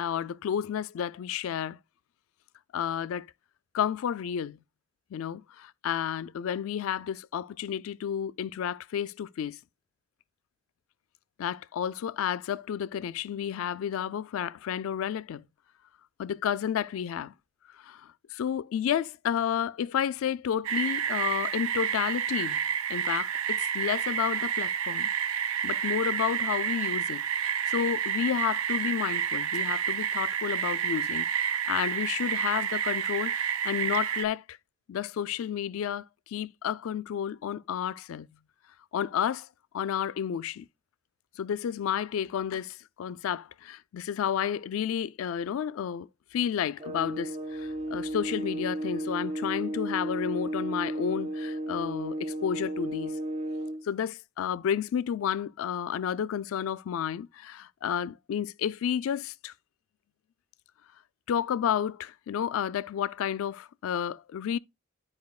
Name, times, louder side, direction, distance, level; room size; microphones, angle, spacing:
voice 1, 0.0-1.8 2.7-3.3 3.7-4.6 5.1-9.6 11.4-15.4 16.2-17.3 17.8-22.6 22.9-25.1 25.6-34.6 34.9-38.3 38.9-39.5 39.7-40.7 41.4-53.1 53.8-59.5 61.3-64.6, left 8 dB, 80° left, 0.3 m, -31 dB
sound 1, 20.6-34.2, right 8 dB, 90° right, 0.6 m, -29 dB
sound 2, 46.8-53.9, right 1 dB, 30° right, 0.4 m, -33 dB
11.5 x 4.9 x 2.3 m
head